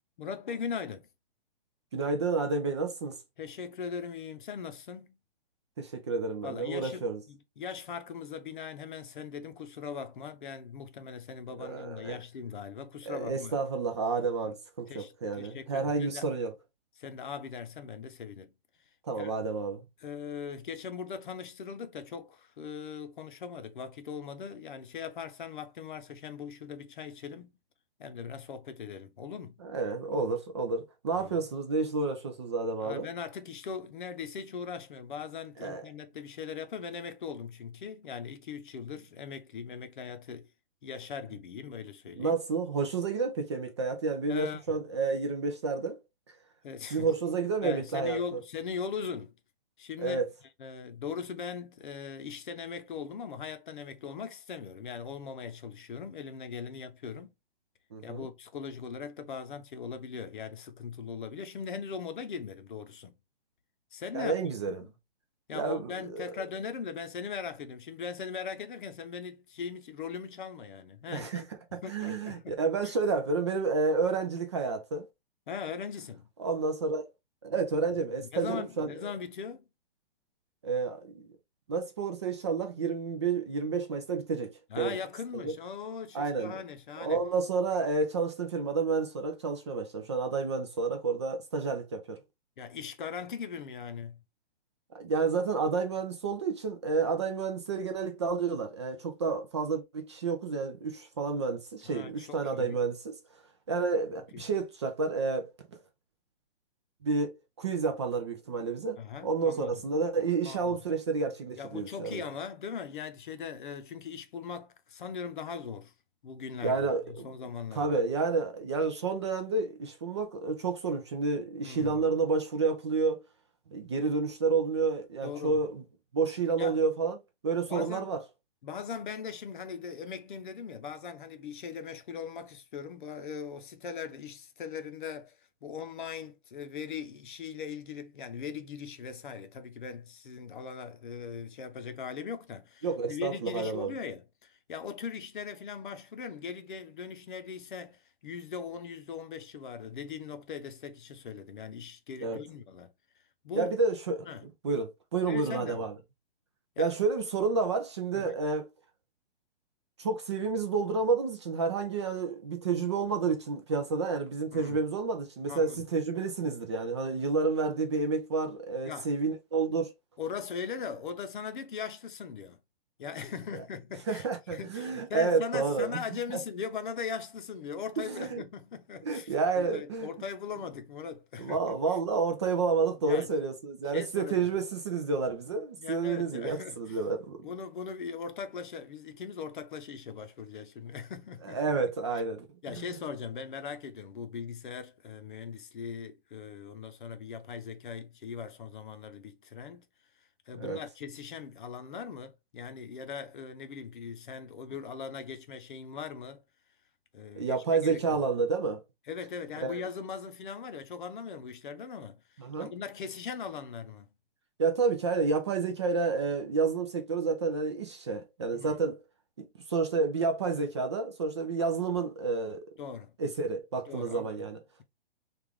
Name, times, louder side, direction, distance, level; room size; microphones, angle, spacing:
voice 1, 0.2-1.1 3.4-5.2 6.4-13.6 14.4-14.5 14.9-16.3 17.0-18.5 19.2-19.3 20.0-27.5 28.0-29.6 31.1-31.5 32.8-40.5 40.8-42.4 44.3-44.6 46.6-47.1 47.6-49.3 49.8-50.2 50.6-57.3 58.0-63.1 63.9-64.4 64.7-64.9 65.5-71.5 71.8-72.5 72.8-72.9 75.5-76.3 78.3-79.7 84.7-87.2 92.6-94.2 101.8-102.8 104.3-104.4 109.0-109.8 110.4-110.8 111.6-115.9 116.2-117.9 121.6-122.0 125.2-125.6 126.6-126.8 127.7-128.1 128.6-152.9 153.4-153.7 154.3-154.4 155.3-155.9 156.8-156.9 158.1-158.4 164.5-164.8 165.5-165.8 168.8-169.1 170.2-172.6 173.0-181.8 183.0-183.3 183.9-184.5 185.8-187.0 187.4-191.6 192.6-199.8 200.5-206.4 207.1-208.2 209.1-214.1 218.5-218.8 222.8-223.1 223.9-224.3, left 6 dB, 55° left, 0.7 m, -40 dB
voice 2, 1.9-3.2 5.8-7.2 11.6-12.2 13.1-16.5 19.0-19.8 29.6-33.1 35.6-35.8 42.2-46.0 46.9-48.2 50.0-50.3 57.9-58.3 64.1-64.8 65.5-66.2 71.1-71.4 71.9-75.0 76.4-77.0 77.4-78.9 80.6-81.3 81.7-84.9 85.3-85.5 86.1-86.5 87.0-92.2 94.9-103.2 103.7-105.5 107.0-107.3 107.6-112.2 116.6-117.3 117.7-123.2 123.7-125.8 126.1-127.2 127.4-128.2 142.8-143.9 152.2-152.4 153.6-154.3 154.6-155.9 156.8-158.6 160.0-169.9 174.1-176.0 176.3-176.4 178.0-178.4 179.0-180.1 181.4-187.4 191.4-192.8 200.6-200.8 207.3-208.8 209.6-209.8 212.4-212.7 214.6-219.0 219.4-222.6 223.2-224.6, right 4 dB, 30° right, 0.4 m, -30 dB
3.3 x 2.4 x 3.5 m
hypercardioid pair, 155°, 31 cm